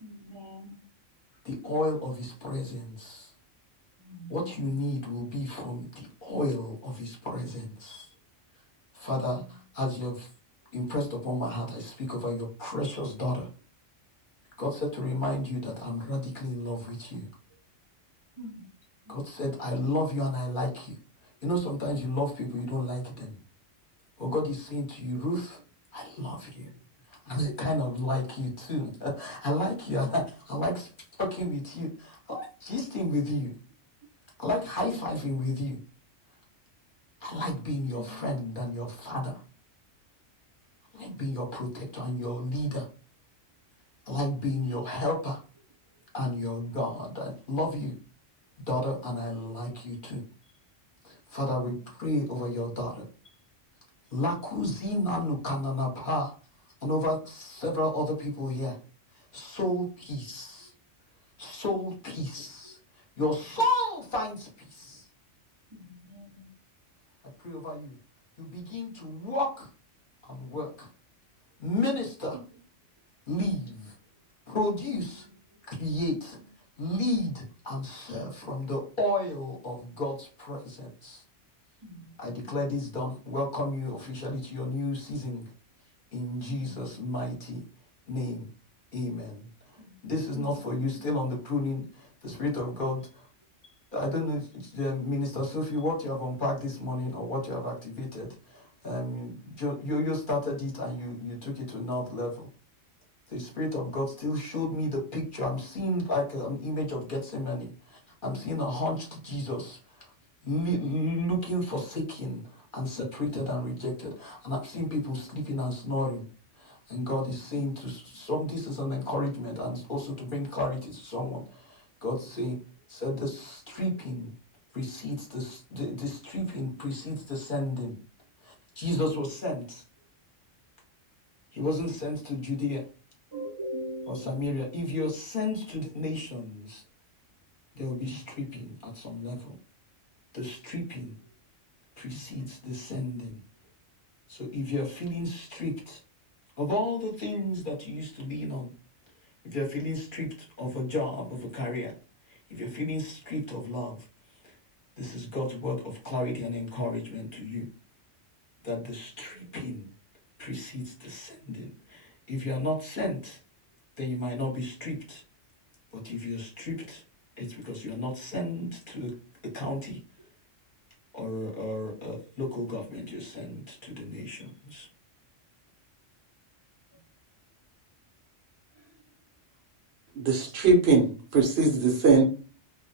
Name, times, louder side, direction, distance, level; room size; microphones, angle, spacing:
voice 1, 0.0-0.8 4.0-4.6 18.4-18.7 19.1-19.2 24.3-24.4 25.1-25.2 26.6-26.7 34.9-35.0 38.0-38.2 51.6-51.8 65.7-66.4 78.4-78.5 81.8-82.6 86.5-87.1 89.8-89.9 90.3-91.1 133.3-134.3 142.1-142.2, equal, 40° right, 0.3 m, -42 dB
voice 2, 1.4-3.3 4.3-8.1 8.9-10.3 10.7-13.5 14.6-17.3 19.1-21.0 21.4-23.4 24.2-25.6 25.9-26.7 27.1-30.9 31.2-33.5 34.4-35.8 37.2-39.4 40.9-42.9 44.1-45.4 46.1-47.9 48.7-50.2 51.0-53.0 54.1-56.3 56.8-58.8 59.3-60.7 61.4-62.8 63.2-65.1 67.4-68.0 68.4-69.7 70.2-70.9 71.6-72.4 73.3-73.9 74.5-75.3 75.7-76.4 76.8-81.2 82.2-85.5 86.1-87.6 88.1-88.5 88.9-93.3 93.6-102.5 103.3-110.1 110.4-116.3 116.6-122.6 122.9-124.3 124.7-128.0 128.4-129.8 131.5-132.8 134.1-136.8 137.7-139.5 140.3-141.1 142.0-143.4 144.3-146.0 146.6-148.7 149.4-150.3 150.6-151.9 152.3-154.0 154.4-154.5 155.0-157.7 158.6-159.9 160.4-163.4 164.0-165.2 165.9-167.0 167.4-169.1 169.5-170.0 171.1-174.9, left 1 dB, 50° left, 0.8 m, -32 dB
voice 3, 180.2-182.2, right 3 dB, 65° right, 0.8 m, -21 dB
2.3 x 2.1 x 2.6 m
omnidirectional pair, 1.3 m